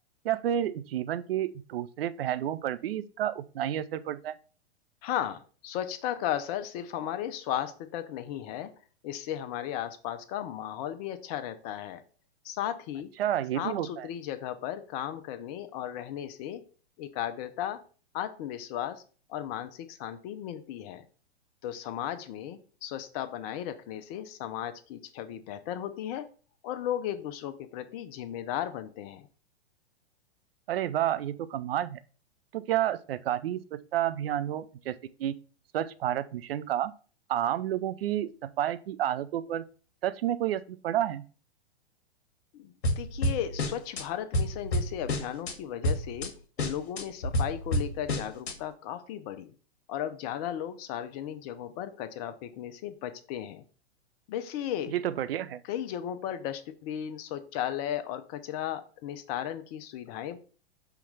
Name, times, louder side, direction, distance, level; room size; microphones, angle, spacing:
voice 1, 0.2-4.4 13.2-14.1 30.7-32.0 32.5-35.4 35.7-36.9 37.3-39.6 40.0-41.2 54.9-55.6, right 11 dB, 60° right, 0.5 m, -30 dB
voice 2, 5.0-8.7 9.0-12.0 12.4-13.1 13.5-16.6 17.0-17.8 18.1-19.0 19.3-21.0 21.6-26.2 26.6-29.3 42.5-46.3 46.6-49.5 49.9-53.6 54.3-54.9 55.6-60.4, left 11 dB, 35° left, 0.7 m, -35 dB
sound 1, 42.8-44.0 44.3-45.5 45.8-46.3 46.6-48.5, left 1 dB, 70° left, 1.3 m, -29 dB
5.8 x 3.0 x 5.4 m
figure-of-eight pair, 110°, 33 cm